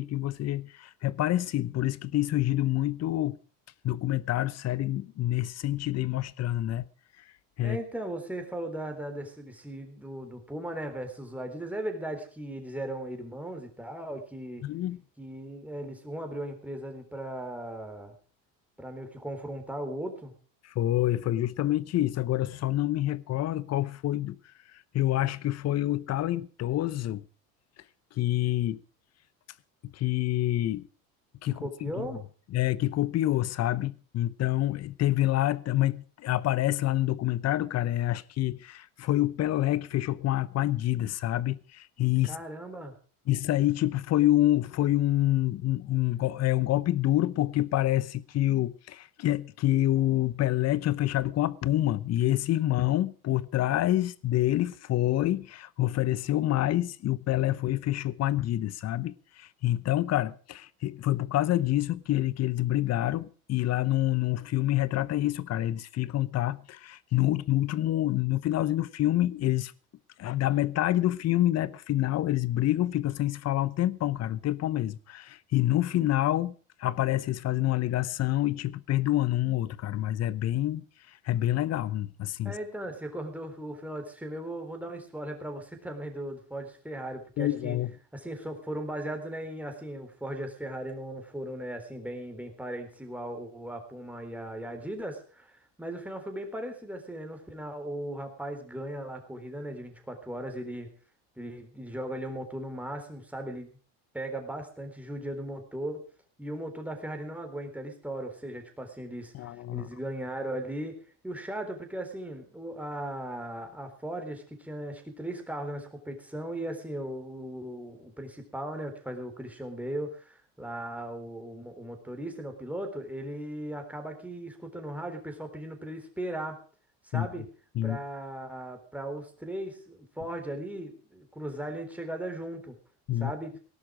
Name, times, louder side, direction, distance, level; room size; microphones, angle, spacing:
voice 1, 0.0-3.4 3.8-6.8 7.6-7.8 14.6-15.0 20.6-24.4 24.9-27.2 28.2-28.8 29.8-30.9 31.4-32.1 32.5-42.4 43.3-69.7 70.2-76.5 76.8-80.8 81.2-82.6 87.4-87.9 109.3-109.9 127.1-127.3 127.7-128.0 133.1-133.3, left 14 dB, 40° left, 0.9 m, -27 dB
voice 2, 7.6-14.6 15.2-18.1 18.8-20.3 31.5-32.2 42.3-42.9 82.4-87.8 88.1-100.9 101.4-103.8 104.1-106.1 106.4-126.6 127.0-127.5 127.8-132.8 133.2-133.6, right 1 dB, 5° right, 3.8 m, -37 dB
18.0 x 11.5 x 5.1 m
cardioid pair, 130°, 39 cm